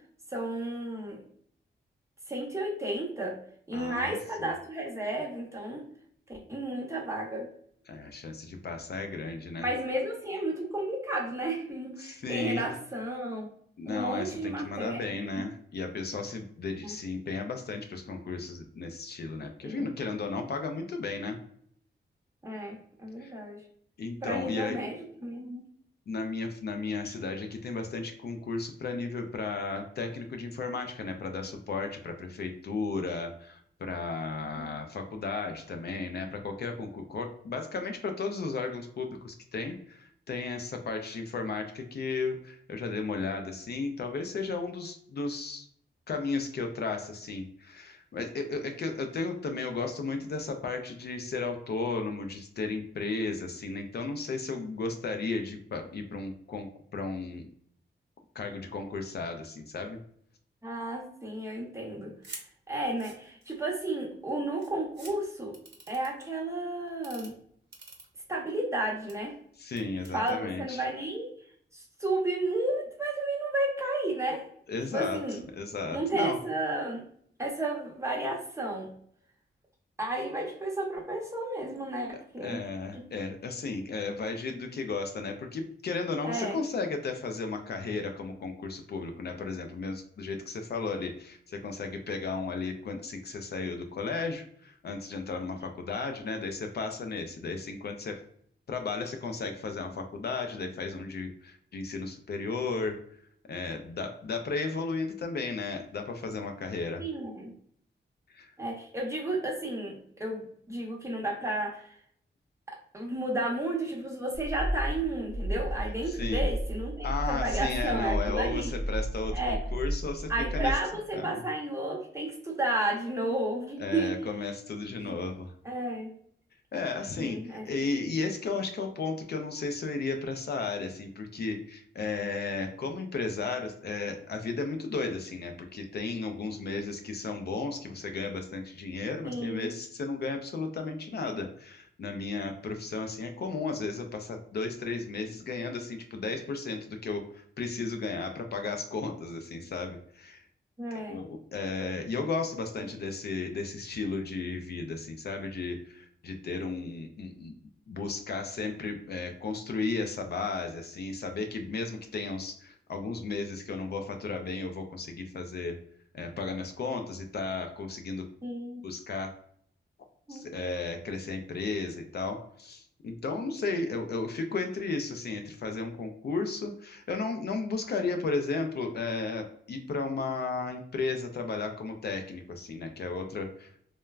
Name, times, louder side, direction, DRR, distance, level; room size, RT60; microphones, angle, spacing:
voice 1, 0.3-1.2 2.3-3.3 3.7-5.8 6.3-7.5 9.6-13.5 13.9-15.5 16.8-16.9 19.6-19.9 22.4-23.6 24.2-25.0 25.2-25.6 34.5-34.7 60.6-62.1 62.7-65.5 65.9-67.3 68.3-69.4 70.1-71.3 71.7-74.4 74.9-75.4 75.9-77.0 77.4-78.9 80.0-82.6 82.9-83.0 86.2-86.6 107.0-107.5 108.6-112.0 112.7-118.7 119.3-119.6 120.3-124.1 125.0-125.2 125.6-126.1 127.2-127.6 139.2-139.7 150.8-151.2 152.8-152.9 168.4-168.8 170.3-170.4, right 1 dB, 15° right, -2 dB, 0.7 m, -32 dB
voice 2, 3.7-4.5 7.9-9.7 12.0-12.7 13.8-21.4 23.2-23.3 24.0-24.8 26.1-45.7 46.1-57.5 58.4-60.0 69.6-70.8 74.7-75.2 75.5-76.4 82.4-98.2 98.7-103.0 103.5-107.0 108.3-108.5 116.1-116.5 117.0-120.7 121.1-121.4 123.8-125.5 126.7-150.4 150.9-157.5 157.9-165.8 166.1-168.3 168.8-169.3 170.3-183.8, left 4 dB, 60° left, 5 dB, 0.4 m, -34 dB
sound 1, 62.2-62.4 62.9-63.7 64.3-64.4 64.6-65.1 65.5-66.2 66.9-67.3 67.7-68.5 68.9-69.1 69.7-70.3, right 3 dB, 60° right, 0.8 m, -46 dB
sound 2, 114.3-120.7, right 1 dB, 25° left, 0.7 m, -33 dB
3.2 x 2.1 x 2.3 m, 0.63 s
wide cardioid pair, 110°, 19 cm